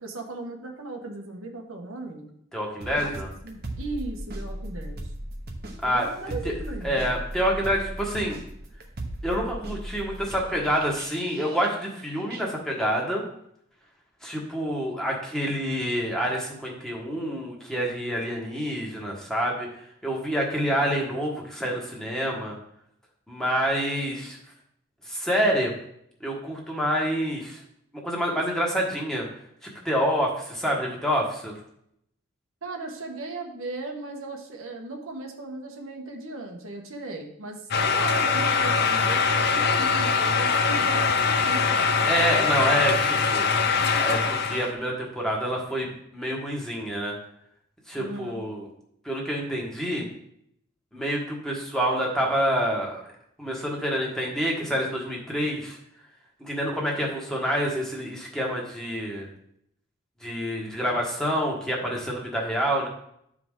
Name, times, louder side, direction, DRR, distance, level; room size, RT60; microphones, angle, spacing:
voice 1, 0.0-2.3 3.0-3.2 3.4-5.1 5.8-6.9 32.6-42.0 48.0-48.4, right 2 dB, 85° right, 2 dB, 1.3 m, -37 dB
voice 2, 2.5-3.3 5.8-6.1 6.8-8.4 9.2-13.2 14.2-19.7 20.0-22.5 23.3-24.4 25.0-25.7 26.2-27.6 27.9-29.3 29.6-31.5 42.1-47.1 47.9-48.7 49.0-50.1 50.9-53.0 53.4-55.8 56.4-59.3 60.2-62.9, equal, 5° left, -2 dB, 1.4 m, -27 dB
sound 1, 2.8-12.0 12.3-12.4, right 1 dB, 50° right, 1.0 m, -37 dB
sound 2, 37.7-44.7, left 5 dB, 50° left, 0.7 m, -23 dB
11.0 x 4.8 x 3.7 m, 0.72 s
head